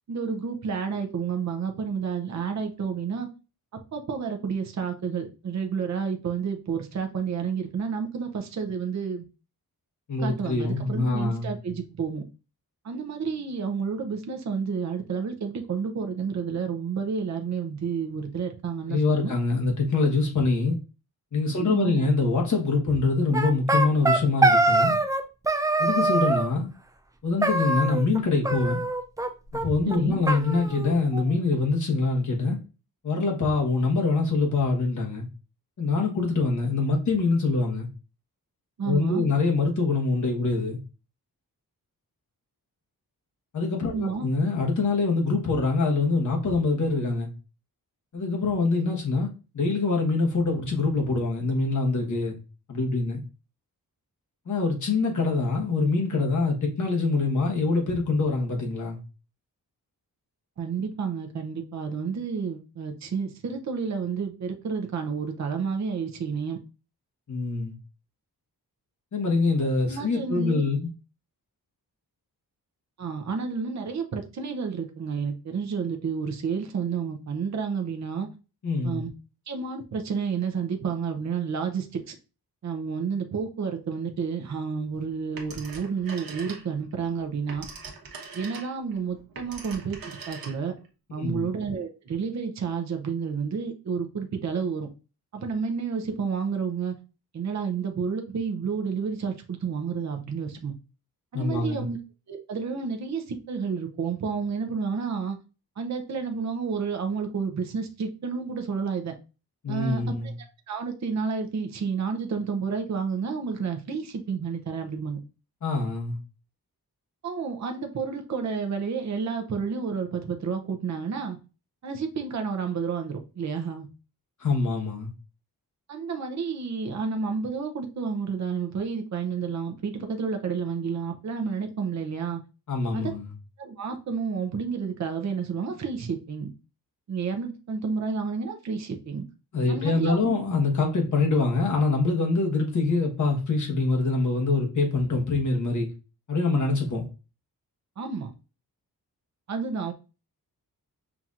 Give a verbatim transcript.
இந்த ஒரு குரூப்ல ஆட் ஆயிக்கோங்கம்பாங்க. அப்ப நம்ம அதுல ஆட் ஆயிட்டோம் அப்டின்னா, அப்பப்போ வரக்கூடிய ஸ்டாக்குகள் ரெகுலரா இப்ப வந்து இப்போ ஒரு ஸ்டாக் வந்து இறங்கியிருக்குன்னா, நமக்கு தான் ஃபர்ஸ்ட் அது வந்து உங்களுக்கு காட்டுவாங்க. தெரியும். அதுக்கப்புறம் ஆ. தான் இன்ஸ்டா பேஜுக்கு போகும். அந்த மாதிரி அவங்களோட பிசினஸ வந்து அடுத்த லெவலுக்கு எப்படி கொண்டு போறதுங்கிறதுல ரொம்பவே எல்லாருமே வந்து ஒரு இதுல இருக்காங்கன்னு தான் தெளிவா சொல்லணும். இருக்காங்க. அந்த டெக்னாலஜி யூஸ் பண்ணி, நீங்க சொல்ற மாரிங்க ஆமா. இந்த WhatsApp குரூப்ன்றது ரொம்ப முக்கியமான ஒரு விஷயமா இருக்கு இப்ப. எதுக்கு சொல்றேன்னா, உதாரணத்துக்குங்க நான் மீன் கடைக்கு போவேன். அப்போ வந்து ஒரு சரி. நாள் நான் என்ன கேட்டேன், "இந்த மீன் வந்துச்சுங்களான்னு?" கேட்டேன். "வரலப்பா, உன் நம்பர் வேணா சொல்லுப்பா" அப்படின்ட்டாங்க. நானும் குடுத்துட்டு வந்தேன். இந்த மத்தி மீனுன்னு சொல்லுவாங்க. அது ஆமா, வந்து நெறைய மருத்துவ குணம் உண்டை உடையது. அதுக்கப்புறம் ஆமா. என்னாச்சுங்க, அடுத்த நாளே வந்து குரூப் போடுறாங்க. அதுல வந்து நாற்பது, ஐம்பது பேர் இருக்காங்க. அதுக்கப்புறம் வந்து என்னாச்சுன்னா, டெய்லிக்கும் வர மீன ஃபோட்டோ புடிச்சு குரூப்ல போடுவாங்க. இந்த மீன்லாம் வந்திருக்கு, அப்படி இப்படின்னு. ஆனா ஒரு சின்ன கடை தான். ஒரு மீன் கடை தான். டெக்னாலஜி மூலியமா எவ்வளோ பேர் கொண்டு வராங்க பார்த்தீங்களா? கண்டிப்பாங்க, கண்டிப்பா. அது வந்து அ சி சிறு தொழில வந்து பெருக்குறதுக்கான ஒரு தளமாவே ஆயிருச்சு இணையம். ம். அதே மாரிங்க இந்த இந்த சிறிய மாதிரி வந்து தொழில்கள் ஆ ஆனா அதுல வந்து நெறைய பிரச்சனைகள் இருக்குங்க. எனக்கு தெரிஞ்சு வந்துட்டு ஒரு சேல்ஸ் வந்து அவங்க பண்றாங்க அப்டின்னா, அ ம். முக்கியமான பிரச்சனை என்ன சந்திப்பாங்க அப்டின்னா, லாஜிஸ்டிக்ஸ். அவங்க வந்து இந்த போக்குவரத்து வந்துட்டு அ ஒரு ஒரு ஊர்லருந்து ஒரு ஊருக்கு அனுப்புறாங்க அப்டின்னா, என்னதான் அவங்க மொத்தமா கொண்டு போய் குடுத்தா கூட, ம். அவங்களோட டெலிவரி சார்ஜ் அப்படிங்கிறது வந்து ஒரு குறிப்பிட்ட அளவு வரும். அப்ப நம்ம என்ன யோசிப்போம் வாங்குறவங்க, "என்னடா இந்த பொருளுக்கு போய் இவ்ளோ டெலிவரி சார்ஜ் குடுத்து வாங்குறதா?" அப்படின்னு யோசிப்போம். அந்த மாதிரி ஆமாங்க. அவங்களுக்கு அதுலலாம் நெறைய சிக்கல்கள் இருக்கும். அப்போ அவங்க என்ன பண்ணுவாங்கன்னா, அந்த இடத்துல என்ன பண்ணுவாங்க, ஒரு அவங்களுக்கு ஒரு பிசினஸ் ட்ரிக்குன்னு கூட சொல்லலாம் இத. அ ம். "அப்புறம் இத வந்து நானூறு நாலாயிரம் ச்சீ ரூ. நானூற்று தொண்ணூற்று ஒன்பது வாங்குங்க. உங்களுக்கு நான் ஃப்ரீ ஷிப்பிங் பண்ணி தரேன்" அப்படிம்பாங்க. ஆ. ஓ! அந்த பொருளுக்கோட விலைய எல்லா பொருளையும் ஒரு ஒரு ரூ. பத்து, பத்து கூட்டுனாங்கன்னா, அந்த ஷிப்பிங்க்கான ஒரு ரூ. ஐம்பது வந்துரும் இல்லையா? ஆமாமா. அந்த மாதிரி அ நம்ம ரூ. ஐம்பது குடுத்து வாங்குறதா? நம்ம போய் இதுக்கு வாங்கிட்டு வந்துடலாம். வீட்டு பக்கத்துல உள்ள கடையில வாங்கிடலாம். அப்படிலாம் நம்ம நினைப்போம்ல இல்லையா? அத ஆமாமா. மாத்தணும் அப்படிங்கிறதுக்காகவே என்ன சொல்லுவாங்க, ஃப்ரீ ஷிப்பிங். நீங்க ரூ. இருநூற்று தொண்ணூற்று ஒன்பது வாங்குனீங்கன்னா ஃப்ரீ ஷிப்பிங். அது அந்த எப்படியா மாதிரி இருந்தாலும் அவங்க அந்த கால்குலேட் பண்ணிடுவாங்க. ஆனா நம்மளுக்கு வந்து திருப்திக்கு, "அப்பா ஃப்ரீ ஷிப்பிங் வருது. நம்ம வந்து ஒரு பே பண்ணிட்டோம் பிரீமியர் மாரி." அப்படின்னு நம்ம நெனச்சுப்போம். ஆமா. அதுதான்.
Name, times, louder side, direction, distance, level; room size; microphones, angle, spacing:
voice 1, 0.1-3.3 3.9-9.3 10.2-12.2 12.8-19.3 21.5-22.1 29.9-30.2 38.8-39.3 43.9-44.3 60.6-66.6 69.9-70.6 73.0-78.3 78.8-79.1 79.5-82.1 82.6-87.7 88.3-90.7 91.1-94.9 95.3-96.9 97.3-100.7 101.3-102.0 102.3-105.4 105.8-109.1 109.7-110.3 110.7-115.2 117.2-121.4 121.8-123.9 125.9-132.4 132.9-133.1 133.6-136.5 137.1-139.2 139.7-140.2 148.0-148.3 149.5-149.9, right 5 dB, 45° right, 0.6 m, -30 dB
voice 2, 10.1-11.5 18.9-20.8 21.3-24.9 25.8-26.7 27.2-28.8 29.6-32.6 33.0-35.2 35.8-37.9 38.8-40.8 43.5-47.3 48.1-49.3 49.5-52.4 52.7-53.2 54.5-59.0 67.3-67.8 69.1-70.9 78.6-79.0 91.2-91.5 101.3-101.9 109.6-110.3 115.6-116.2 124.4-125.1 132.7-133.3 139.5-145.9 146.3-147.1, left 3 dB, 50° left, 1.3 m, -24 dB
sound 1, 23.3-25.2 25.5-26.5 27.4-28.2 28.4-29.3 29.5-29.6 29.9-30.0 30.3-31.3, right 2 dB, 10° right, 0.3 m, -23 dB
Telephone, 85.4-86.9 87.3-90.9, right 4 dB, 65° right, 1.2 m, -42 dB
5.8 x 2.8 x 2.4 m
wide cardioid pair, 135°, 37 cm